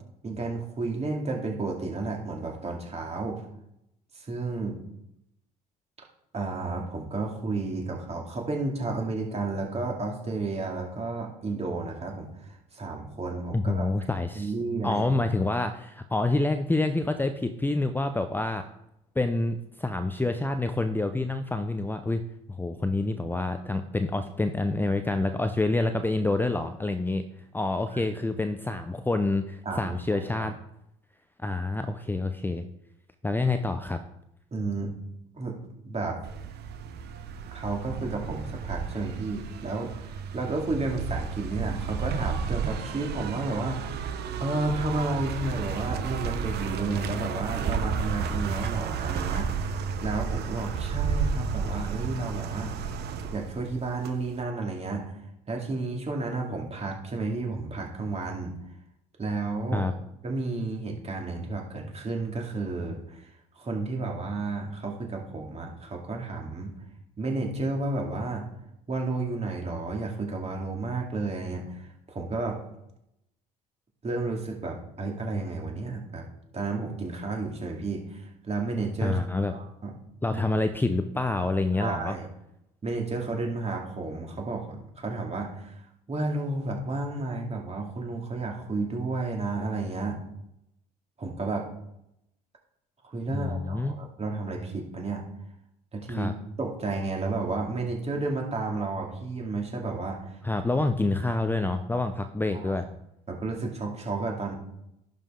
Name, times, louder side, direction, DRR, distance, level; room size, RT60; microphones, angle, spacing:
voice 1, 0.2-3.4 4.1-4.8 6.3-13.9 14.3-15.0 27.9-28.0 29.7-30.3 34.5-34.9 35.3-35.6 35.8-36.2 37.5-52.7 53.3-55.2 55.5-58.5 59.2-59.9 60.2-63.3 63.6-66.8 67.2-68.5 68.9-72.6 74.0-76.3 76.5-79.2 79.5-79.9 80.3-80.4 81.8-82.3 82.8-85.7 86.1-90.2 91.2-91.7 93.0-95.2 95.9-100.4 102.5-102.8 103.3-104.5, right 3 dB, 30° right, 1 dB, 2.5 m, -32 dB
voice 2, 13.5-14.5 14.8-18.6 19.2-22.2 22.5-27.3 27.5-30.5 31.4-32.6 33.2-34.0 59.7-59.9 79.0-79.5 80.2-82.2 93.3-94.0 96.1-96.3 100.4-102.9, left 2 dB, 10° left, 8 dB, 0.6 m, -27 dB
sound 1, 36.2-54.4, right 6 dB, 55° right, 0.9 m, -32 dB
11.0 x 5.3 x 3.8 m, 0.81 s
hypercardioid pair, 60°, 20 cm